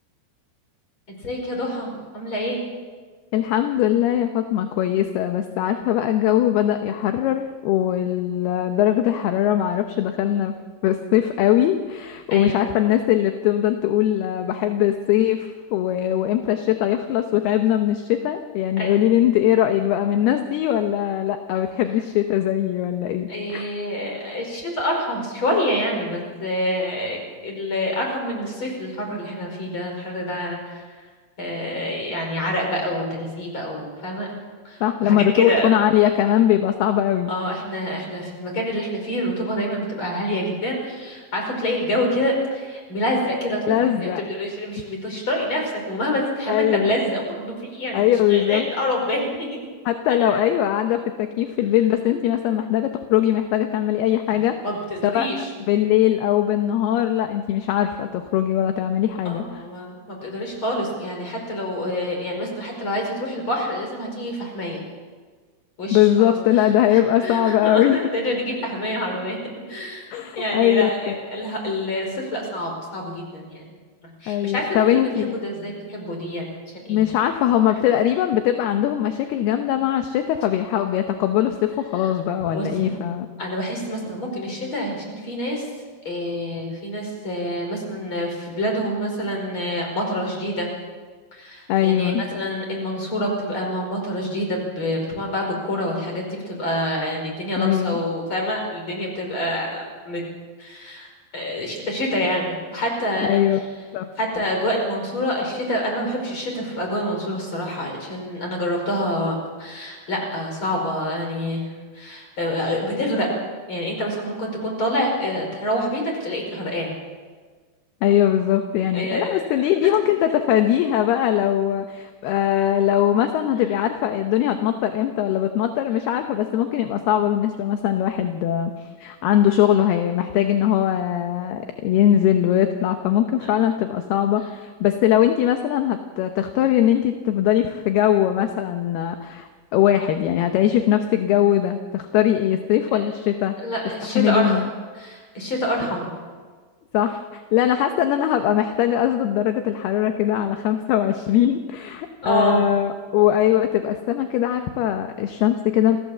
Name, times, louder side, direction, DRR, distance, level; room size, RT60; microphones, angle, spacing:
voice 1, 1.1-2.6 12.3-12.7 18.8-18.9 23.3-31.0 31.4-35.7 37.3-49.6 50.1-50.4 52.1-52.2 52.5-52.6 54.6-55.5 59.2-64.8 65.8-70.1 70.3-73.6 74.2-77.1 77.8-77.9 82.5-82.9 83.4-85.7 86.1-90.7 91.3-100.2 100.6-103.6 104.2-111.6 111.9-113.3 113.7-117.0 118.9-119.4 119.8-119.9 120.2-120.3 133.4-133.5 142.9-143.1 143.6-144.6 145.0-146.1 152.2-152.6, equal, 30° left, 1 dB, 5.5 m, -27 dB
voice 2, 3.3-10.5 10.8-23.7 34.8-37.3 43.7-44.2 46.5-46.9 47.9-48.6 49.9-54.6 55.0-55.3 55.7-59.4 65.9-68.0 70.1-71.2 74.3-75.3 76.9-83.3 91.7-92.2 97.6-97.9 103.3-103.6 103.9-104.1 118.0-143.6 144.2-144.7 146.9-156.0, left 11 dB, 75° left, 7 dB, 2.7 m, -21 dB
27.5 x 17.0 x 7.3 m, 1.5 s
omnidirectional pair, 5.0 m